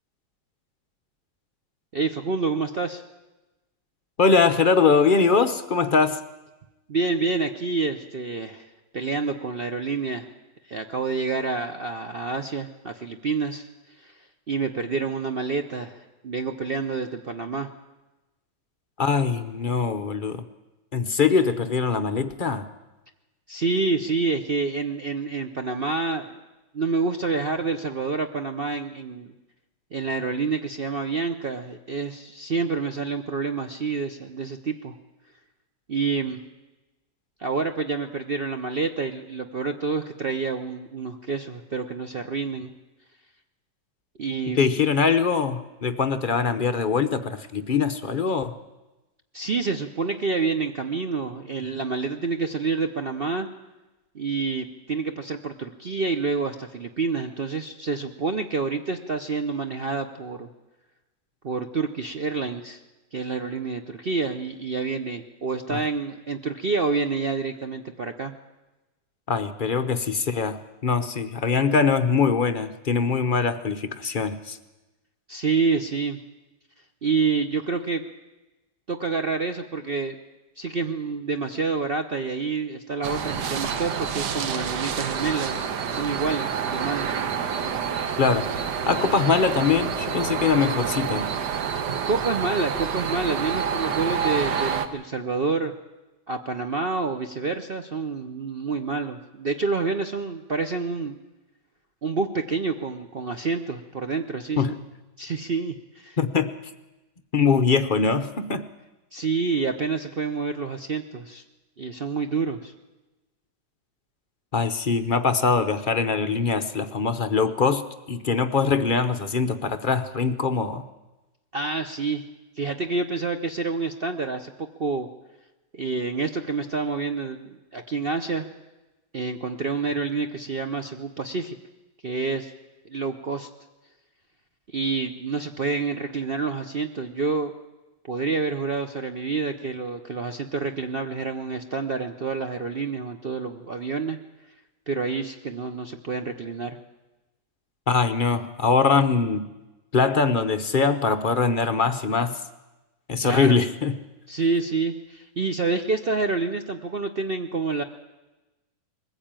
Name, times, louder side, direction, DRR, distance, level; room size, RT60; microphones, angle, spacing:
voice 1, 1.9-3.0 6.9-10.3 10.7-13.7 14.0-14.2 14.5-16.0 16.2-17.7 23.5-26.4 26.7-29.3 29.9-35.0 35.9-36.4 37.4-42.7 44.2-44.7 49.3-53.5 54.1-60.5 61.4-62.8 63.1-68.3 75.3-76.2 77.0-78.0 78.9-80.2 80.6-87.1 92.1-95.7 96.3-101.1 102.0-104.8 105.2-106.2 109.1-111.4 111.8-112.7 121.5-122.2 122.6-125.1 125.7-128.5 129.1-131.6 132.0-132.5 132.8-133.5 134.7-137.5 138.1-144.2 144.9-146.8 153.2-153.6 154.3-157.8, right 4 dB, 50° right, 6 dB, 0.7 m, -28 dB
voice 2, 4.2-6.2 19.0-20.4 20.9-22.7 44.6-48.5 65.7-65.8 69.3-74.6 88.2-88.5 88.9-91.3 104.6-104.7 106.2-106.5 107.3-108.7 114.5-117.8 118.1-120.8 147.9-149.5 149.9-152.4 153.1-153.9, left 5 dB, 50° left, 9 dB, 0.6 m, -22 dB
sound 1, 83.0-94.9, right 7 dB, 70° right, 1.6 m, -28 dB
21.0 x 15.0 x 8.9 m, 1.1 s
omnidirectional pair, 1.9 m